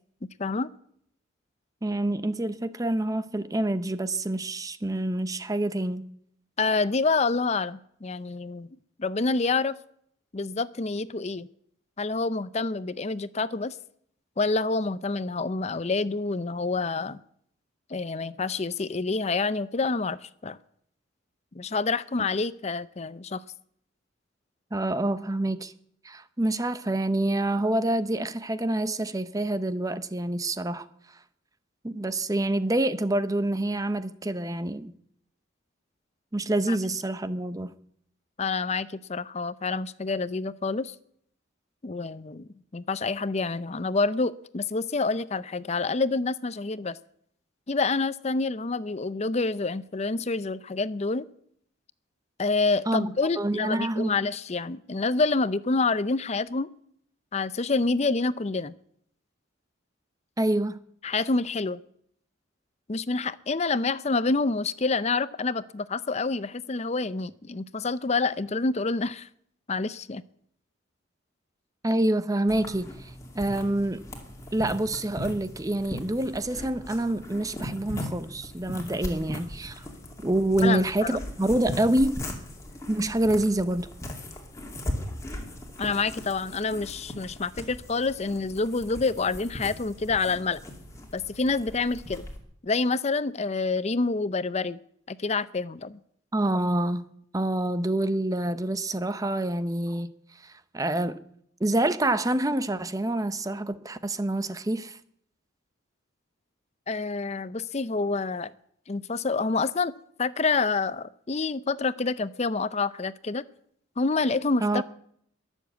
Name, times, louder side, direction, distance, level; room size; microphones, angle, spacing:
voice 1, 0.4-0.7 6.6-8.7 9.0-9.8 10.3-11.5 12.0-13.8 14.4-17.2 17.9-20.6 21.5-23.4 36.7-36.8 38.4-40.9 41.8-47.0 47.7-51.3 52.4-56.7 57.3-58.7 61.0-61.8 62.9-69.3 69.7-70.2 80.6-81.2 85.8-90.6 91.1-92.3 92.6-94.8 95.1-96.0 106.9-108.5 108.9-109.9 110.2-113.4 114.0-114.8, left 3 dB, 35° left, 0.5 m, -27 dB
voice 2, 1.8-6.1 24.7-25.7 26.0-30.8 31.8-34.9 36.3-37.8 52.9-53.1 53.4-54.1 60.4-60.8 71.8-74.0 74.5-79.9 80.2-82.2 82.9-83.9 96.3-97.0 97.3-100.1 100.4-101.2 101.6-105.0 114.6-114.8, right 1 dB, 15° right, 0.7 m, -27 dB
sound 1, 72.5-92.4, left 1 dB, 15° left, 2.4 m, -39 dB
21.5 x 7.3 x 8.1 m
head